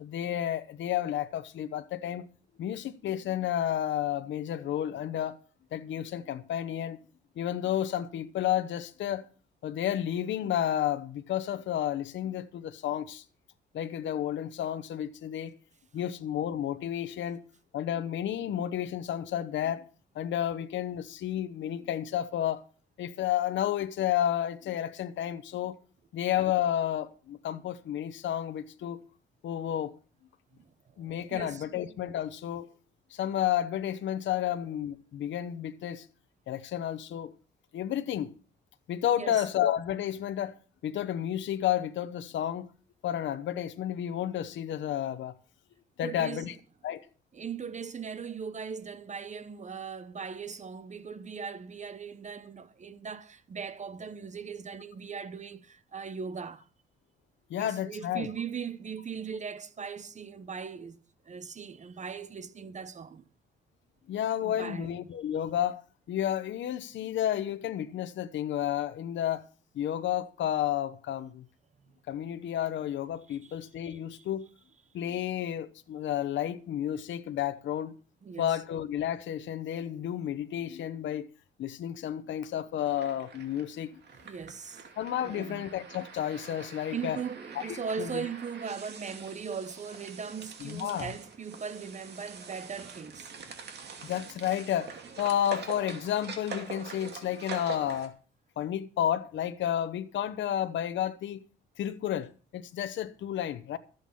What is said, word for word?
they they have lack of sleep at the time. Music plays an uh, major role, and uh, that gives a companion. Even though some people are just uh, they are leaving uh, because of uh, listening the, to the songs, like the olden songs which they gives more motivation, and uh, many motivation songs are there, and uh, we can see many kinds of uh, if uh, now it's a it's a election time, so they have uh, composed many song which to who make an Yes. advertisement also. Some uh, advertisements are um, began with this election also. Everything without a s- Yes. advertisement, uh, without a music or without the song for an advertisement, we won't uh, see the uh, that Today's advertisement, right? in today's scenario, yoga is done by a uh, by a song, because we are we are in the in the back of the music is running. We are doing uh, yoga. Yeah, It's, that's it feel right. we will we feel relaxed by see by uh, see by listening the song. Yeah, while By doing the yoga, you you'll see the you can witness the thing uh, in the yoga uh, com, community or uh, yoga peoples. They used to play uh, light music background for Yes. to relaxation. They'll do meditation by listening some kinds of uh, music. Yes. Some have different kinds of choices like uh, Improve. It's also actually, improve our memory. Also, rhythms, tunes yeah. helps people remember better things. That's right. Uh, uh, for example, we can say it's like in a funny part. Like uh, we can't uh, by got the Tirukural. It's just a two line, right?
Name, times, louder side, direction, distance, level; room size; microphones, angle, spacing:
voice 1, 0.0-2.3 2.6-5.4 5.7-7.0 7.4-9.2 9.6-13.2 13.7-15.6 15.9-17.4 17.7-19.9 20.1-22.6 23.0-25.8 26.1-29.0 29.4-29.9 31.0-32.7 33.1-36.1 36.5-37.3 37.7-38.3 38.9-40.5 40.8-42.7 43.0-45.4 46.0-46.5 46.8-47.0 57.5-58.3 64.1-65.8 66.1-69.4 69.7-71.4 72.1-74.5 74.9-77.9 78.4-81.3 81.6-84.0 85.0-87.2 87.6-88.2 90.6-91.1 94.0-94.9 95.2-98.1 98.6-101.4 101.8-103.8, left 11 dB, 70° left, 0.9 m, -31 dB
voice 2, 31.0-31.7 39.2-39.5 46.0-46.6 47.3-56.7 57.6-61.0 61.2-63.2 64.4-64.9 73.3-73.6 73.8-74.2 78.2-78.6 84.1-84.9 85.2-85.6 86.9-93.3, right 6 dB, 35° right, 0.8 m, -39 dB
sound 1, 82.8-98.1, right 5 dB, 55° right, 2.5 m, -45 dB
13.0 x 8.0 x 5.4 m
cardioid pair, 90°, 20 cm